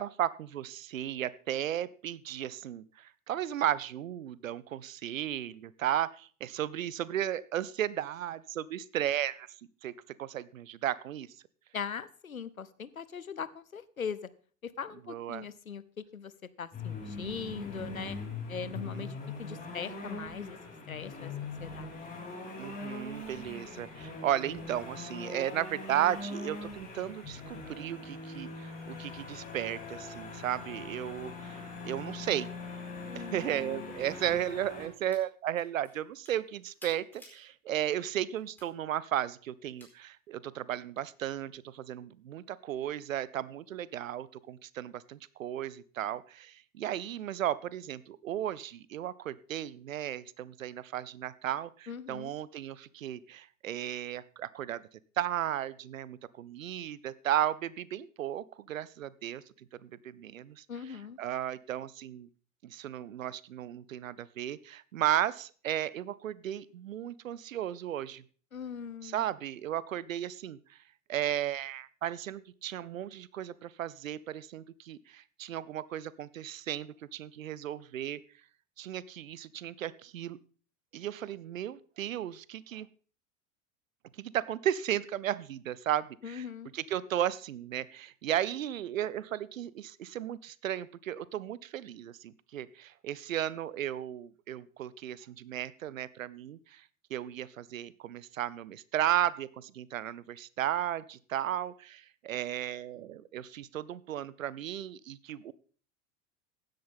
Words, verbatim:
desabafar com você e até pedir, assim, talvez uma ajuda, um conselho, tá? É sobre sobre ansiedade, sobre estresse, assim. Você você consegue me ajudar com isso? Ah, sim, posso tentar te ajudar com certeza. Me fala um pouquinho, Boa. assim, o que que você está sentindo, né, eh, normalmente o que que desperta mais esse estresse ou essa ansiedade? Uhum, beleza. Olha, então, assim, é na verdade, eu tô tentando descobrir o que que o que que desperta, assim, sabe. Eu eu não sei. Hum, Essa é a reali essa é a realidade. Eu não sei o que desperta. Eh, eu sei que eu estou numa fase que eu tenho eu tô trabalhando bastante, eu tô fazendo muita coisa, tá muito legal, tô conquistando bastante coisa e tal. E aí mas, ó, por exemplo, hoje eu acordei, né, estamos aí na fase de Natal, então uhum, ontem eu fiquei, eh, a acordado até tarde, né, muita comida, tal. Bebi bem pouco, graças a Deus, tô tentando beber menos. uhum, Ah, então, assim, isso não não acho que não não tem nada a ver, mas, eh, eu acordei muito ansioso hoje, hum, sabe. Eu acordei assim, eh, parecendo que tinha um monte de coisa para fazer, parecendo que tinha alguma coisa acontecendo que eu tinha que resolver, tinha que isso, tinha que aquilo. E eu falei: "Meu Deus, que que o que que tá acontecendo com a minha vida, sabe? Por uhum, que que eu tô assim, né?" E aí eu eu falei que isso isso é muito estranho, porque eu tô muito feliz, assim, porque esse ano eu eu coloquei, assim, de meta, né, pra mim, que eu ia fazer começar meu mestrado, ia conseguir entrar na universidade e tal. Eh, eu fiz todo um plano pra mim e que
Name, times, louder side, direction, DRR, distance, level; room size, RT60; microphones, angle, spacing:
voice 1, 0.0-9.5 9.8-9.9 10.2-11.3 15.1-15.4 18.7-19.2 22.6-31.6 31.8-32.5 33.1-54.8 55.2-59.4 59.8-60.6 61.2-62.3 62.6-68.2 69.0-70.6 71.1-78.2 78.8-80.4 80.9-82.9 84.2-86.4 86.7-96.8 97.1-105.5, right 11 dB, 70° right, 20 dB, 0.7 m, -35 dB
voice 2, 11.7-14.3 14.6-16.3 16.6-18.2 18.5-20.6 20.9-22.1 33.1-34.0 51.9-52.4 60.7-61.2 68.5-69.2 86.2-86.7, left 7 dB, 85° left, 17 dB, 0.8 m, -40 dB
sound 1, 16.7-34.9, left 3 dB, 20° left, 4.6 m, -42 dB
sound 2, 34.9-35.3 35.5-37.5 38.0-38.7 39.8-39.9, left 1 dB, 5° left, 4.8 m, -55 dB
15.5 x 10.5 x 3.6 m, 0.42 s
figure-of-eight pair, 80°, 41 cm